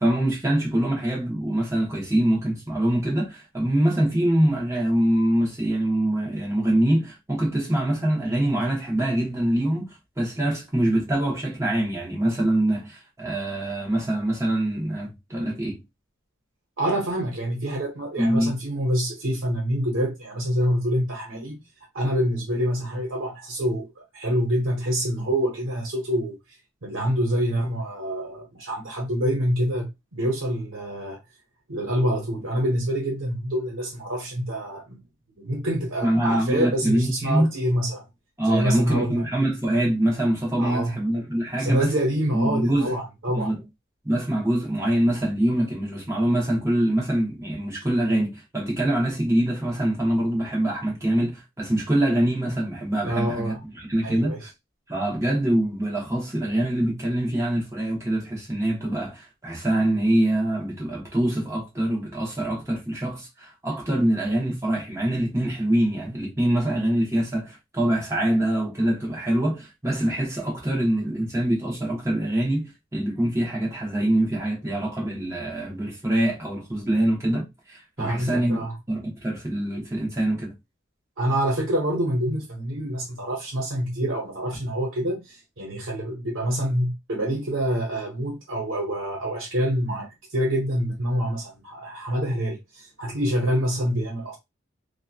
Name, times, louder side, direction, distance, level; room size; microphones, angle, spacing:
voice 1, 0.0-15.8 18.2-18.5 36.0-37.5 38.4-41.9 42.3-43.0 43.3-43.6 44.0-54.5 54.9-80.5, right 1 dB, 15° right, 1.0 m, -24 dB
voice 2, 16.8-21.6 21.9-26.3 26.8-31.2 31.7-35.0 35.4-38.0 38.5-39.2 40.6-41.0 41.6-43.5 53.0-53.6 54.0-54.4 78.0-78.7 81.2-94.4, equal, 85° right, 1.0 m, -26 dB
2.9 x 2.4 x 2.2 m
head